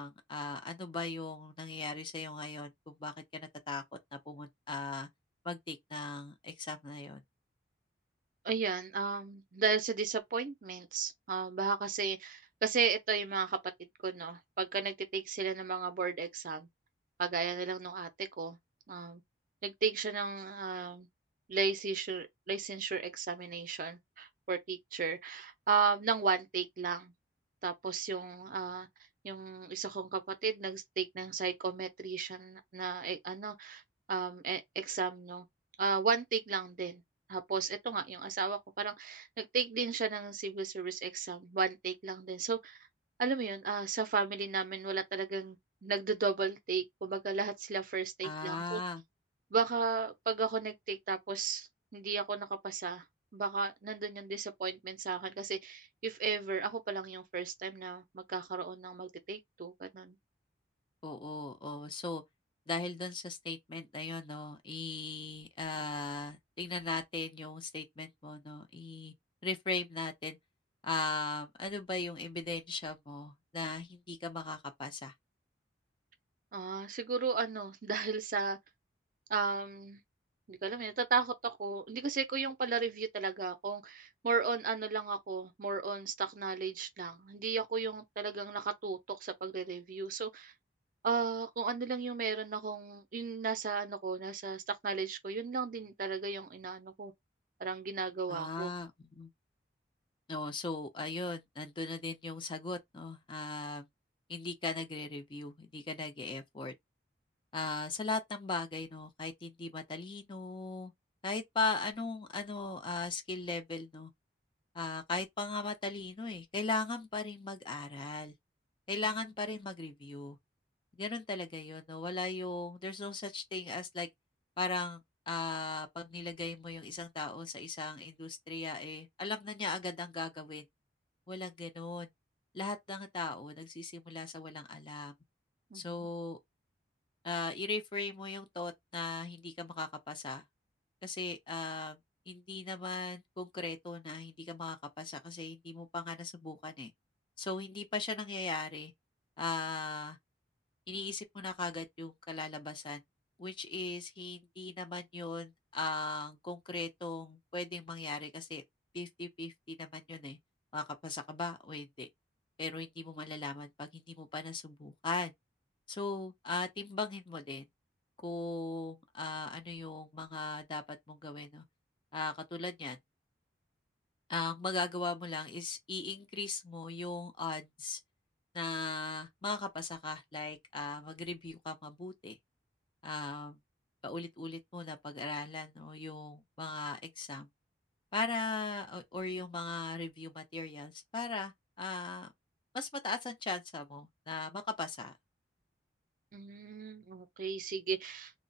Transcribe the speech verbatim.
ah, ano ba yung nangyayari sa'yo ngayon kung bakit ka natatakot na pumun ah, mag-take ng exam na yun? Ayan, um, dahil sa disappointments, ah, baka kasi kasi ito yung mga kapatid ko 'no, pagka nagte-take sila ng mga board exam, kagaya na lang nung ate ko, um, nag-take siya ng, um, licensure licensure examination for teacher, um, ng one take lang. Tapos yung, ah, yung isa kong kapatid nag-take ng psychometrician na, eh, ano, um, e exam 'no, ah, one take lang din. Tapos eto nga, yung asawa ko parang nag-take din siya ng civil service exam, one take lang din. So, alam mo yun, ah, sa family namin wala talagang nagdo-double take, kumbaga lahat sila first take lang. So, Ah, baka 'pag ako nag-take tapos hindi ako nakapasa, baka nandun yung disappointment sa akin kasi if ever ako pa lang yung first time na magkakaroon ng magte-take two, gano'n. oo, oo. So, dahil dun sa statement na yun 'no, i ah, tingnan natin yung statement mo 'no, i-reframe natin. Um, ano ba yung ebidensya mo na hindi ka makakapasa? Ah, siguro ano, dahil sa Um, hindi ko alam, eh, natatakot ako. Hindi kasi ko yung pala-review talaga ako. More on ano lang ako, more on stock knowledge lang. Hindi ako yung talagang nakatutok sa pagre-review. So, ah, kung ano lang yung meron akong yung nasa ano ko, nasa stock knowledge ko, yun lang din talaga yung inaano ko, parang ginagawa ko. Ah, mm. Oo, so ayun, nandun na din yung sagot 'no, ah, hindi ka nagre-review, hindi ka nag-e-effort. Ah, sa lahat ng bagay 'no, kahit hindi matalino, kahit pa anong ano, ah, skill level 'no, ah, kahit pa nga matalino, eh, kailangan pa rin mag-aral, kailangan pa rin mag-review. Gano'n talaga 'yun 'no, wala yung there's no such thing as like parang, ah, 'pag nilagay mo yung isang tao sa isang industriya, eh, alam na niya agad ang gagawin. Walang gano'n. Lahat ng tao nagsisimula sa walang alam. Mhm. So, ah, i-reframe mo yung thought na hindi ka makakapasa. Kasi, ah, hindi naman konkreto na hindi ka makakapasa kasi hindi mo pa nga nasubukan, eh. So, hindi pa siya nangyayari. Ah, iniisip mo na kaagad yung kalalabasan, which is hindi naman yun ang konkretong puwedeng mangyari kasi fifty-fifty naman yun, eh. Makakapasa ka ba o hindi? Pero hindi mo malalaman 'pag hindi mo pa nasubukan. So, ah, timbangin mo din kung, ah, ano yung mga dapat mong gawin 'no. Ah, katulad niyan, ang magagawa mo lang is i-increase mo yung odds na makakapasa ka like, ah, mag-review ka mabuti. Um, paulit-ulit mo na pag-aralan 'no, yung mga exam para o or yung mga review materials para, ah, mas mataas ang tyansa mo na makapasa. Hmm, okey sige.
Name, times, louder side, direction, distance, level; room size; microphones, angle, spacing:
voice 1, 0.0-3.8 4.1-5.1 5.4-7.2 48.2-49.0 61.0-62.2 62.7-69.1 69.4-70.4 70.8-75.1 98.3-98.9 99.2-99.3 100.3-103.9 104.3-106.7 107.5-110.9 111.2-114.1 114.7-118.3 118.9-120.4 121.0-124.1 124.6-130.7 131.3-132.1 132.5-135.1 135.7-136.4 137.2-140.4 141.0-142.0 142.3-146.9 147.4-148.9 149.4-150.2 150.9-153.0 153.4-158.6 158.9-160.4 160.7-162.1 162.6-165.3 165.9-167.7 168.2-171.6 172.1-173.0 174.3-178.0 178.5-182.4 183.0-183.6 184.0-187.5 188.1-192.3 192.7-195.1, left 3 dB, 25° left, 0.5 m, -38 dB
voice 2, 8.4-13.6 14.0-16.7 17.2-18.6 18.9-19.2 19.6-21.1 21.5-27.1 27.6-28.9 29.2-33.8 34.1-35.5 35.8-37.0 37.3-42.8 43.2-48.8 49.5-51.7 51.9-53.0 53.3-60.2 76.5-78.6 79.3-80.0 80.5-90.5 91.0-97.1 97.6-98.7 135.7-136.1 196.3-198.3, right 5 dB, 50° right, 0.5 m, -34 dB
2.3 x 2.0 x 3.8 m
head